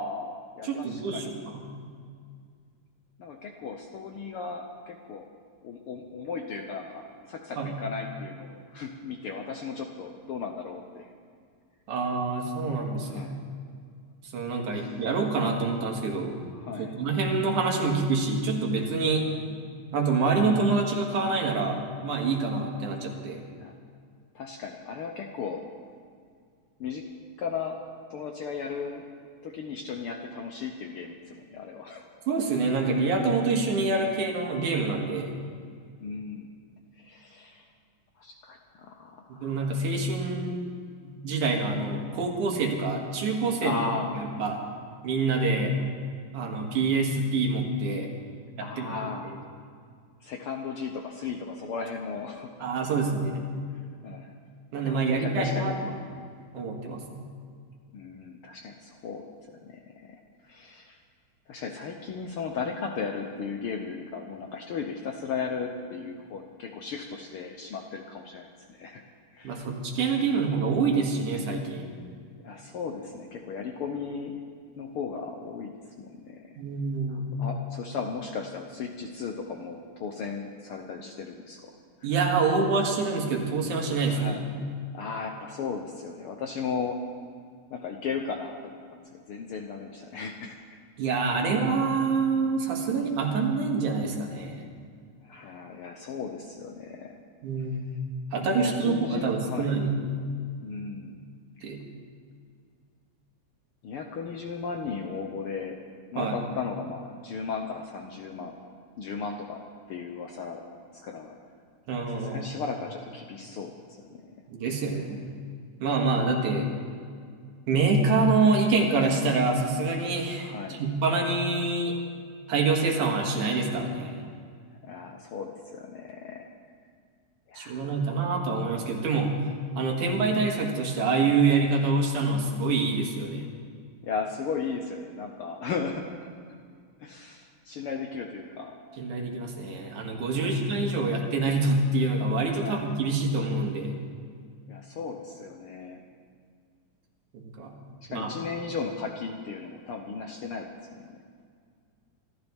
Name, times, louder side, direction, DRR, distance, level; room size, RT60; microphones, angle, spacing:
voice 1, 0.0-1.3 3.2-5.3 5.6-11.1 13.0-13.4 14.7-15.0 16.5-17.0 23.6-23.7 24.3-25.6 26.8-27.0 27.4-27.8 28.1-29.0 29.4-32.0 33.9-34.0 36.0-36.5 37.0-37.6 38.2-39.6 43.6-44.1 48.6-49.3 50.2-52.5 54.0-54.3 54.8-55.8 57.9-59.3 59.6-61.0 61.5-69.0 69.3-69.7 72.4-74.3 74.8-76.5 77.4-81.6 84.1-84.4 84.9-87.0 87.7-88.6 88.9-89.0 89.3-90.6 95.2-97.2 98.4-99.8 100.6-101.2 103.8-105.8 106.1-108.5 109.0-109.6 109.9-110.6 110.9-111.3 112.0-113.7 114.1-114.2 114.9-115.0 116.0-116.2 120.4-120.8 124.8-126.5 127.5-128.1 134.0-136.3 137.0-138.7 140.2-140.6 142.6-142.9 144.7-146.0 148.0-151.1, left 5 dB, 70° left, 3 dB, 1.4 m, -36 dB
voice 2, 0.6-1.9 7.6-7.8 11.9-13.4 14.3-16.4 17.0-19.3 19.9-23.4 32.3-35.3 39.3-40.6 41.2-43.8 44.1-44.6 45.0-45.8 46.3-48.1 48.6-49.3 52.6-53.5 54.7-55.9 56.5-57.2 69.4-71.9 76.6-77.3 82.0-84.4 91.0-94.7 97.4-97.9 98.3-99.9 101.6-101.8 106.2-106.4 111.9-112.4 114.5-115.2 115.8-116.7 117.7-122.0 122.5-124.2 127.6-129.3 129.8-133.5 139.0-144.0 147.3-147.7 148.1-148.3, right 3 dB, 85° right, 1 dB, 3.1 m, -26 dB
25.5 x 13.5 x 3.6 m, 2.1 s
omnidirectional pair, 3.4 m